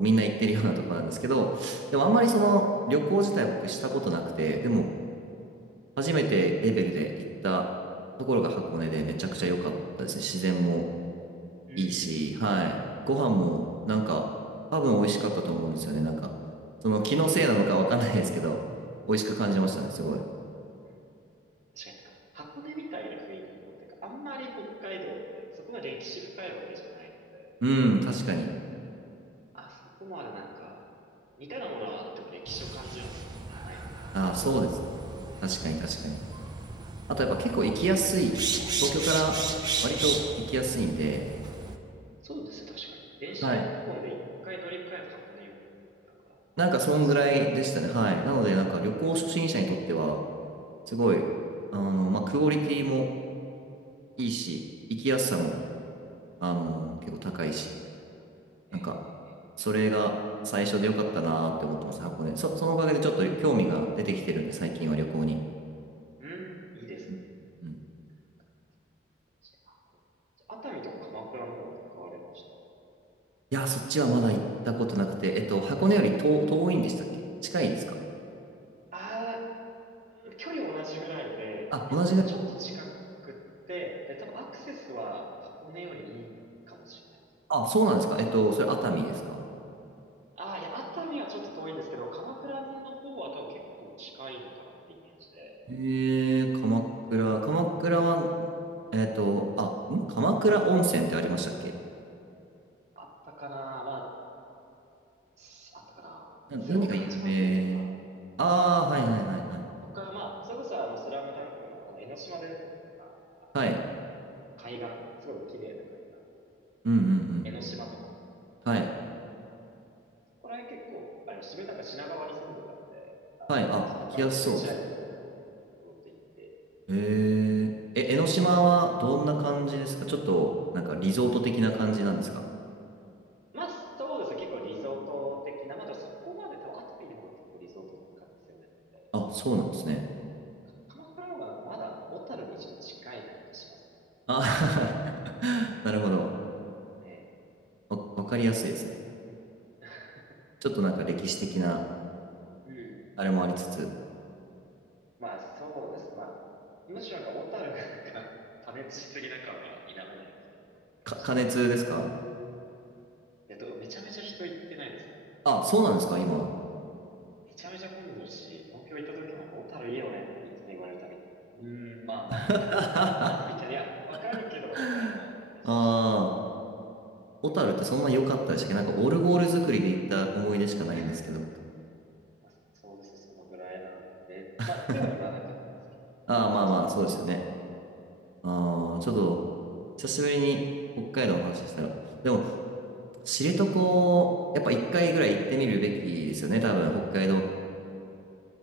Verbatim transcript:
みんな行ってるようなところなんですけど、でもあんまりその旅行自体僕したことなくて、でも初めてレベルで行ったところが箱根でめちゃくちゃ良かったですね。自然もいいし、はい、ご飯もなんか多分美味しかったと思うんですよね。なんかその気のせいなのかわかんないですけど、美味しく感じましたね、すごい。確かに箱根みたいな雰囲気もってか、あんまり北海道ってそこまで歴史深いわけじゃないので、うん、確かに。あそこまでなんか似たようなものがあっても歴史を感じるんですよ。ああ、そうです。確かに確かに。あとやっぱ結構行きやすい、東京から割と行きやすいんで。そうですね、確かに。電車一本で一回乗り換えたので、なんかそんぐらいでしたね。はい。なのでなんか旅行初心者にとってはすごいあの、まあ、クオリティもいいし、行きやすさもあの結構高いし、なんかそれが最初で良かったなって思ってます、箱根。そ、そのおかげでちょっと興味が出てきてるんで、最近は旅行に。うん、いいですね。うん。熱海とか鎌倉の方が変わりました。いや、そっちはまだ行ったことなくて、えっと、箱根より遠、遠いんでしたっけ？近いですか？あー、距離同じぐらいで、あ、同じぐらい。ちょっと近くって、で、多分アクセスは箱根よりいいかもしれない。あ、そうなんですか。えっと、それ熱海ですか？あー、いや、熱海はちょっと遠いんですけど、鎌倉の方は多分結構近いのかなってイメージで。へえ、鎌倉、鎌倉は、えっと、あ、ん鎌倉温泉ってありましたっけ？あったかな、まあ、あったかな。な何が有名？ああ、はいはいはいはい。他はまあ、それこそあのスラムダンクのあの江ノ島で、はい。海岸、すごい綺麗なうんうん江ノ島とか、うん。はい。これは結構、あの、渋谷が品川に住んでたんで、あはい、の、あ、来やすそうです。電車に乗って行って、へえ、え、江ノ島はどんな感じですか？ちょっと、なんかリゾート的な感じなんですか？まあ、そうですね、結構リゾート的な、まだそこまで多分アトピーでも結構リゾートな感じですよね。あ、そうなんですね。鎌倉の方がまだ小樽にちょっと近い感じしますね。あ、なるほど。ねわ、わかりやすいですね。ちょっとなんか歴史的な、うん。あれもありつつ。まあ、そうです。まあ、むしろなんか小樽が加熱しすぎな感が否めないですか、加熱ですか？けど。えっと、めちゃめちゃ人行ってないですね。あ、そうなんですか、今。めちゃめちゃ混んでるし、東京行った時も小樽いいよねっていつも言われるたびに。うーん、まあ、みたいな、いや、わかるけど、みたいな。ああ。小樽ってそんな良かったでしたっけ？なんかオルゴール作りで行った思い出しかないんですけど。そうです、そのぐらいなんで、まあ、では言わなかったんですけど。ああ、まあまあ、そうですよね。ああ、ちょっと、久しぶりに北海道の話したら、でも、知床、やっぱ一回ぐらい行ってみるべきですよね、多分、北海道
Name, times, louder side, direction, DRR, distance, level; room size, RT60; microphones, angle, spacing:
voice 1, 0.0-4.9 6.0-7.1 7.4-7.6 8.2-9.7 10.0-10.8 11.8-12.8 13.1-14.2 14.7-16.3 16.8-18.6 19.1-20.2 27.6-28.5 34.1-34.7 35.4-36.2 37.1-38.4 38.8-39.3 39.8-40.2 40.5-41.2 43.4-43.6 46.6-50.2 50.9-51.2 51.7-53.1 54.2-54.6 54.9-55.5 56.4-57.7 58.7-59.0 59.6-60.1 60.4-65.4 67.6-67.8 73.5-77.1 77.5-78.0 81.7-82.2 87.5-89.4 95.7-96.8 97.1-98.5 98.9-101.7 106.5-107.8 108.4-109.6 113.5-113.8 116.8-117.5 118.7-118.9 123.5-123.8 124.2-124.6 126.9-132.4 139.1-140.0 144.3-145.1 145.4-146.3 147.9-148.9 150.6-151.8 153.2-153.9 161.1-162.1 165.4-166.5 172.3-173.3 174.7-175.2 175.6-176.3 177.4-181.5 184.6-185.0 186.3-187.4 188.4-189.4 190.0-190.6 191.1-191.9 192.2-192.5 193.3-194.3 194.5-197.4, right 2 dB, 90° right, 4 dB, 0.5 m, -26 dB
voice 2, 11.7-12.1 17.2-17.4 20.8-21.0 21.7-23.5 24.0-27.5 29.5-30.8 31.4-33.2 33.5-33.8 34.3-34.5 35.9-36.0 42.2-44.1 44.4-45.6 46.2-46.4 46.9-47.1 49.0-49.1 58.7-59.0 66.2-67.2 69.4-69.8 70.5-72.6 78.9-79.4 80.1-82.0 82.3-82.9 83.2-83.4 83.7-86.3 86.7-87.2 90.4-95.6 103.0-104.1 105.4-106.3 106.6-107.9 109.9-112.6 113.0-113.2 113.4-113.5 114.6-116.2 117.4-118.1 120.4-123.1 123.4-123.5 123.9-125.2 125.8-126.5 126.9-127.0 133.5-137.8 138.2-139.1 140.9-143.8 147.0-147.2 148.5-148.6 149.8-150.2 152.7-153.0 155.2-156.3 156.9-158.3 158.6-160.4 160.7-161.5 163.5-165.4 167.6-170.3 170.7-171.2 171.5-172.5 173.2-175.9 180.9-181.2 182.4-182.5 182.8-185.4, right 1 dB, 40° right, -1 dB, 1.0 m, -40 dB
sound 1, 32.5-41.8, right 5 dB, 25° right, 0.3 m, -35 dB
10.0 x 6.5 x 4.6 m, 2.8 s
head